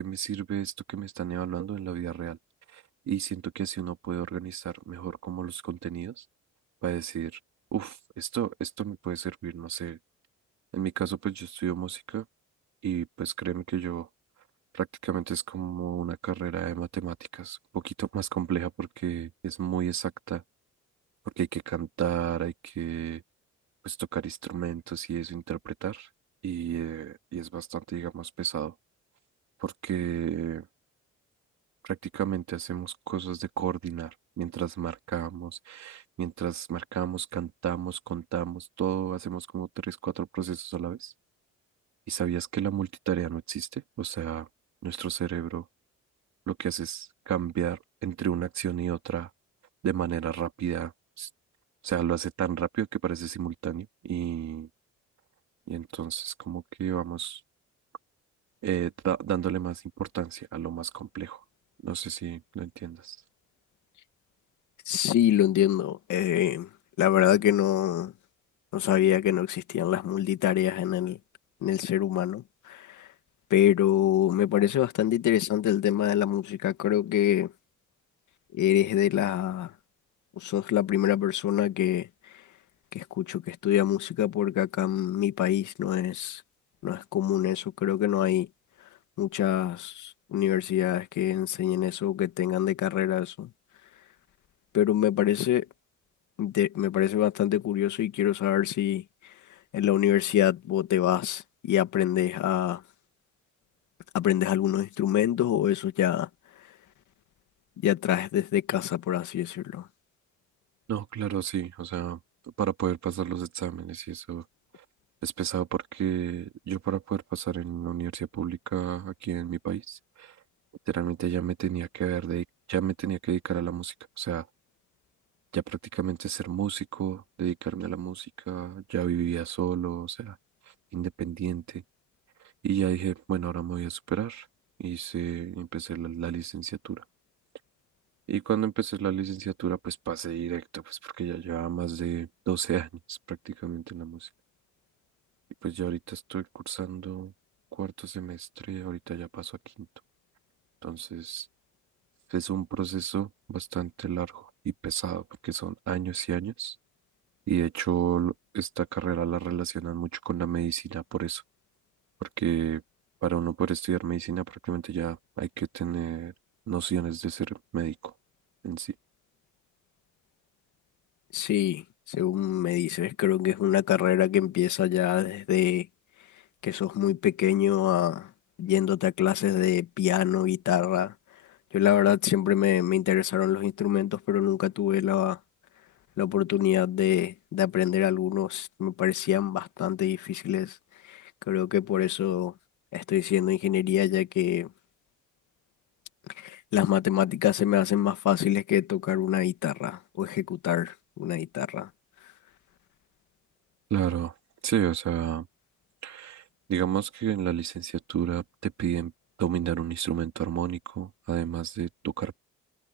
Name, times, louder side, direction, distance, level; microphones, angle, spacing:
voice 1, 0.0-2.4 2.7-6.2 6.8-7.4 7.7-10.0 10.7-12.2 12.8-14.1 14.7-20.4 21.4-23.2 23.8-26.1 26.4-28.7 29.6-30.7 31.8-41.1 42.1-44.5 44.8-45.6 46.5-49.3 49.8-50.9 51.2-51.3 51.8-54.7 55.7-57.4 58.6-61.4 61.8-63.2 110.9-112.2 112.6-114.4 115.2-120.3 120.9-124.5 125.5-130.4 130.9-131.8 132.6-134.4 134.8-137.0 138.3-144.3 145.6-147.3 147.7-149.6 150.8-151.5 152.3-154.5 154.8-156.7 157.5-161.4 162.2-162.8 163.2-166.3 166.7-168.1 168.6-168.9 203.9-204.3 204.6-205.5 206.0-206.4 206.7-209.1 209.4-212.4, right 10 dB, 65° right, 3.2 m, -31 dB
voice 2, 64.9-66.7 67.0-68.1 68.7-71.2 71.6-73.1 73.5-77.5 78.5-79.7 80.4-82.1 82.9-86.4 86.8-88.5 89.2-93.5 94.7-95.7 96.4-99.0 99.7-102.8 104.1-106.3 107.8-109.9 171.3-175.9 176.6-178.3 178.6-181.1 181.7-185.4 186.2-190.8 191.1-192.5 192.9-194.7 196.4-201.9, left 11 dB, 75° left, 2.3 m, -25 dB
cardioid pair, 90°, 30 cm